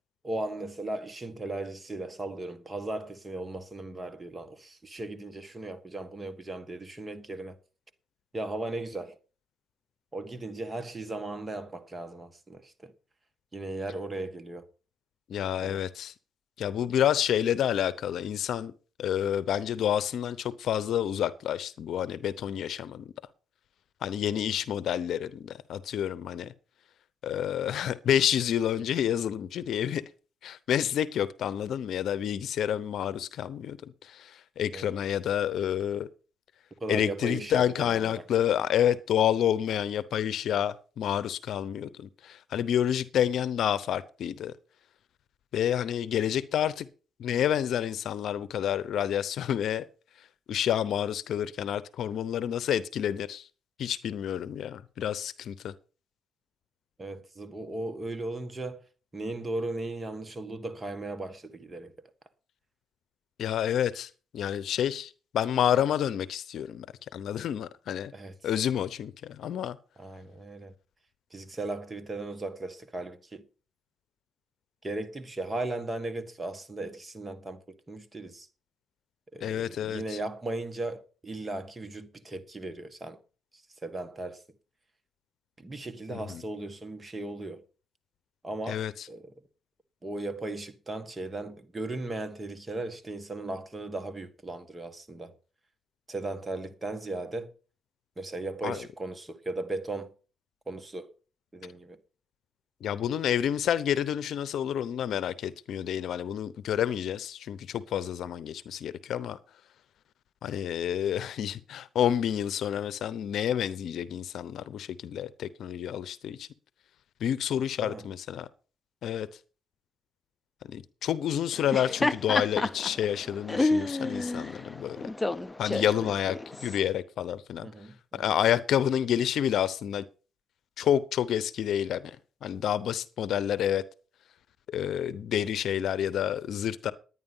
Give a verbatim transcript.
O an mesela işin telaşıyla sallıyorum. Pazartesi olmasının verdiği lan of işe gidince şunu yapacağım bunu yapacağım diye düşünmek yerine ya hava ne güzel. O gidince her şeyi zamanında yapmak lazım aslında işte. Yine yer oraya geliyor. Ya Yani evet. Ya bu biraz şeyle de alakalı. İnsan e, bence doğasından çok fazla uzaklaştı bu hani beton yaşamında. Hani yeni iş modellerinde atıyorum hani e, beş yüz yıl önce yazılımcı diye bir meslek yoktu, anladın mı? Ya da bilgisayara maruz kalmıyordun. Ekrana evet. ya da Bu e, kadar yapay iş elektrikten yapmıyordun ya. kaynaklı, evet, doğal olmayan yapay ışığa maruz kalmıyordun. Hani biyolojik dengen daha farklıydı. Ve hani gelecekte artık neye benzer insanlar bu kadar radyasyon ve ışığa maruz kalırken artık hormonları nasıl etkilenir? Hiç bilmiyorum ya. Biraz sıkıntı. Evet, o, o öyle olunca neyin doğru neyin yanlış olduğu da kaymaya başladı giderek. Ya evet. Yani şey, ben mağarama dönmek istiyorum belki, anladın mı? Hani Evet, özüm o çünkü. Ama aynen öyle. Fiziksel aktiviteden uzaklaştık halbuki gerekli bir şey. Halen daha negatif aslında etkisinden tam kurtulmuş değiliz. Ee, evet, Yine evet. yapmayınca illaki vücut bir tepki veriyor. Sen işte sedentersin. Bir bir şekilde Hı hı. hasta oluyorsun, bir şey oluyor. Ama Evet. e, o yapay ışıktan şeyden görünmeyen tehlikeler işte insanın aklını daha büyük bulandırıyor aslında. Sedanterlikten ziyade mesela yapay A- ışık konusu ya da beton konusu dediğin gibi. Ya bunun evrimsel geri dönüşü nasıl olur onu da merak etmiyor değilim. Hani bunu göremeyeceğiz. Çünkü çok fazla zaman geçmesi gerekiyor ama hani eee, on bin yıl sonra mesela neye benzeyecek insanlar bu şekilde teknolojiye alıştığı için? Büyük soru Değil mi? işareti mesela. Evet. Hani çok uzun süreler çünkü doğayla iç içe yaşadığını düşünürsen insanların böyle. Don't Hani judge yalın me, ayak please. yürüyerek falan Hı filan. hı. Hani ayakkabının gelişi bile aslında çok çok eski değil hani. Hani daha basit modeller, evet, e, deri şeyler ya da zırta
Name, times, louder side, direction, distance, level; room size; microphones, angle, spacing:
voice 1, 0.2-7.6 8.3-9.2 10.1-12.9 13.5-14.6 15.6-15.8 34.7-34.9 36.8-38.1 57.0-58.8 59.1-61.9 68.1-68.3 70.0-70.7 71.3-73.4 74.8-77.6 77.9-78.5 79.3-83.2 83.8-84.4 85.6-87.6 88.4-89.2 90.0-95.3 96.1-97.5 98.2-100.1 100.7-101.1 101.5-102.0 117.8-118.1 127.6-128.3, right 2 dB, 25° right, 1.5 m, -37 dB
voice 2, 15.3-16.1 16.6-18.7 19.0-23.1 24.0-26.5 27.2-30.0 30.4-36.1 36.9-44.5 45.5-46.9 47.2-49.8 50.5-53.5 53.8-55.7 63.4-66.9 67.1-68.1 68.4-69.8 79.4-80.2 86.1-86.4 88.7-89.1 98.6-98.8 102.8-109.4 110.4-116.5 117.2-118.5 119.0-119.3 120.7-125.0 125.6-127.7 128.1-130.0 130.8-133.8 134.7-136.9, left 10 dB, 70° left, 0.7 m, -29 dB
Laughter, 121.5-126.8, left 2 dB, 15° left, 0.6 m, -30 dB
11.0 x 9.6 x 5.5 m
cardioid pair, 90°, 0 cm